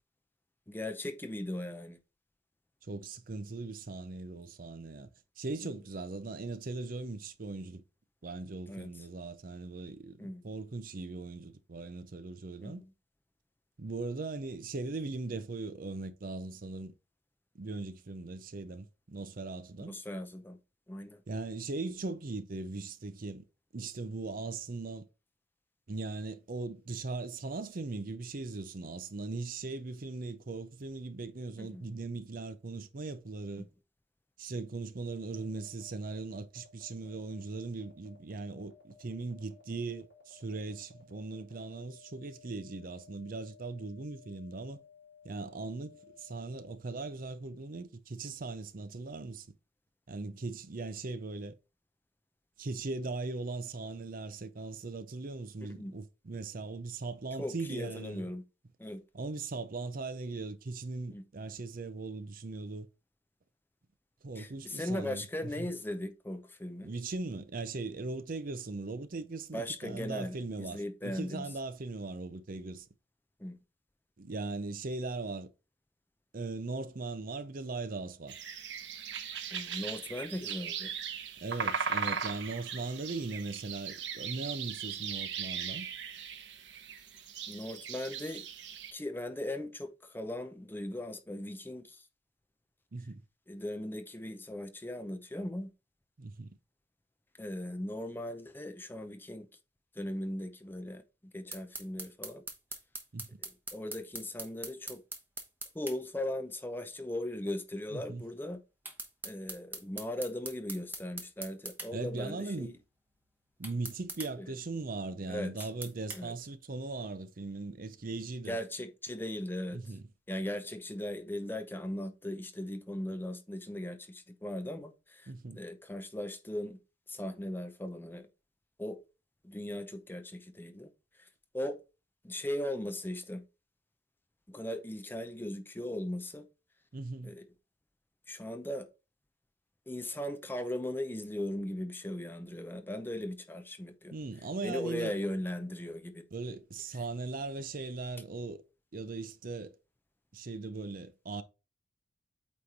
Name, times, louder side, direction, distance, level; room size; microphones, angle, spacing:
voice 1, 0.7-2.0 8.7-8.9 10.2-10.5 12.6-12.9 19.9-20.6 20.9-21.2 31.6-31.8 55.7-55.9 57.4-58.4 58.8-59.0 61.1-61.2 64.4-66.9 69.5-71.5 73.4-73.6 79.5-80.9 87.5-88.4 88.9-92.0 93.5-95.7 97.4-99.5 100.0-101.0 101.3-102.4 103.4-105.0 105.7-108.6 109.2-112.7 114.4-114.5 115.3-115.7 116.1-116.3 118.5-119.9 120.3-126.8 127.1-128.3 128.8-129.0 129.4-130.9 131.2-131.3 131.5-131.8 132.2-133.4 134.5-136.5 137.2-137.4 138.3-138.9 139.9-144.1 144.6-146.2, left 1 dB, 10° left, 0.6 m, -38 dB
voice 2, 2.8-5.1 5.4-7.8 8.2-12.8 13.8-16.9 17.5-20.0 21.3-23.4 23.7-25.1 25.9-33.7 34.4-44.8 45.2-49.5 50.1-51.6 52.6-58.3 59.1-62.9 64.2-65.7 66.8-72.9 74.2-75.5 76.3-78.4 81.4-85.9 92.9-93.2 96.2-96.6 103.1-103.3 107.9-108.3 111.9-112.7 113.6-118.6 119.7-120.1 125.3-125.6 136.9-137.3 144.1-145.1 146.3-148.6 148.9-149.8 150.3-151.4, right 3 dB, 50° right, 0.6 m, -39 dB
trauma and flatlining, 35.0-46.7, left 6 dB, 60° left, 2.9 m, -58 dB
sound 1, 78.3-88.9, right 6 dB, 65° right, 0.9 m, -38 dB
sound 2, 101.5-106.0 108.8-111.9 113.6-114.3 115.6-116.2, right 3 dB, 10° right, 1.0 m, -42 dB
8.5 x 3.2 x 4.1 m
head